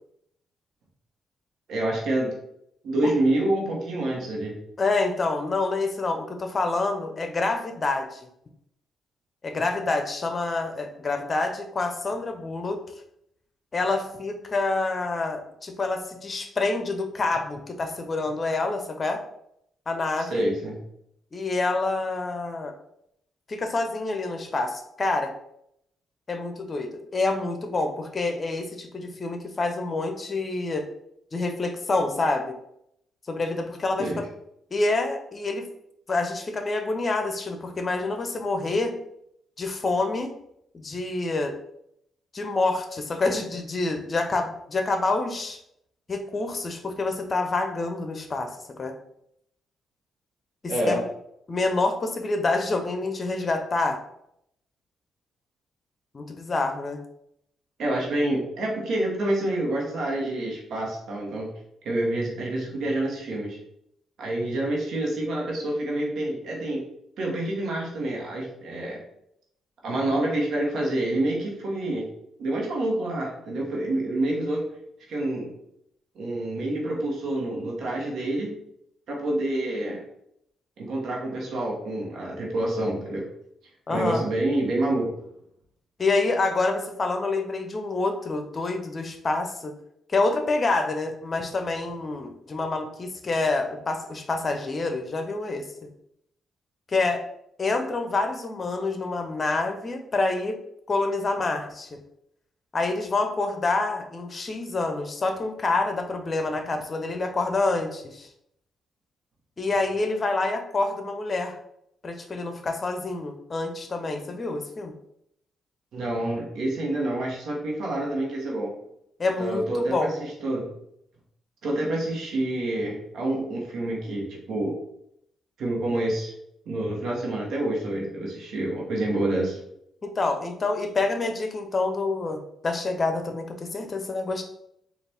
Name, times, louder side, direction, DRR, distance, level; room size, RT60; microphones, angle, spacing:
voice 1, 1.7-2.3 2.8-4.6 20.2-20.8 34.0-34.2 50.7-51.0 57.8-61.5 61.8-63.6 64.2-66.8 67.2-69.0 69.8-72.1 72.4-74.7 75.1-75.5 76.1-78.6 79.1-80.0 80.8-83.3 83.9-85.1 115.9-118.7 119.4-120.6 121.6-124.8 125.6-126.3 126.7-129.6, right 1 dB, 70° right, -2 dB, 1.0 m, -27 dB
voice 2, 4.8-8.3 9.4-12.8 13.7-19.2 19.9-20.4 21.3-22.7 23.5-25.3 26.3-30.9 31.3-32.5 33.3-34.1 34.7-35.7 36.1-38.9 39.6-40.3 40.7-41.5 42.3-45.6 46.1-48.5 48.8-48.9 50.6-51.1 51.5-54.0 56.1-57.0 83.9-84.2 86.0-89.7 90.1-95.7 96.9-97.2 97.6-100.6 100.9-102.0 102.7-108.3 109.6-111.6 112.0-114.9 119.2-120.1 130.0-134.4, left 3 dB, 40° left, 6 dB, 0.7 m, -27 dB
4.0 x 2.5 x 3.5 m, 0.76 s
supercardioid pair, 70°, 0 cm